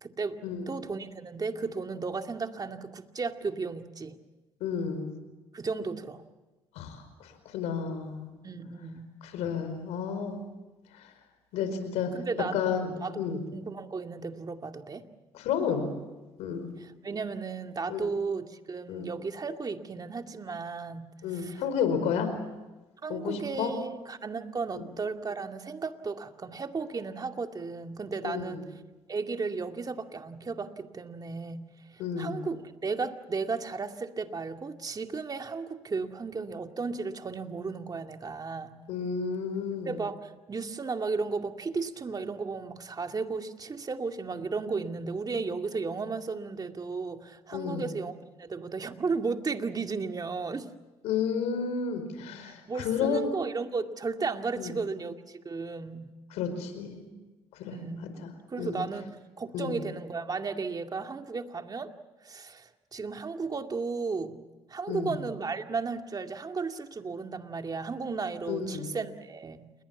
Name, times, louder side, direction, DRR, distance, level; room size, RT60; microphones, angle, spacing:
voice 1, 0.0-4.2 5.5-6.2 8.4-9.0 12.1-12.5 12.9-13.2 13.5-15.0 16.8-21.6 23.0-28.6 29.1-31.6 31.9-38.8 39.9-50.7 52.4-56.1 57.7-58.2 58.5-61.9 62.2-64.4 64.7-69.7, right 4 dB, 35° right, 5 dB, 2.3 m, -34 dB
voice 2, 4.6-5.0 6.7-8.2 9.2-10.4 11.0-11.1 11.5-12.1 12.5-12.9 13.1-13.4 15.3-15.9 16.4-16.7 17.9-18.1 18.9-19.1 21.2-22.3 23.1-23.7 24.7-24.8 28.2-28.6 32.0-32.4 38.9-40.0 47.5-47.8 51.0-53.3 54.6-54.7 56.3-57.0 57.7-57.8 58.2-58.3 58.6-58.8 59.5-59.8 64.9-65.2 68.5-68.9, left 6 dB, 85° left, 8 dB, 5.0 m, -31 dB
28.5 x 22.0 x 7.2 m, 1.1 s
supercardioid pair, 70°, 11 cm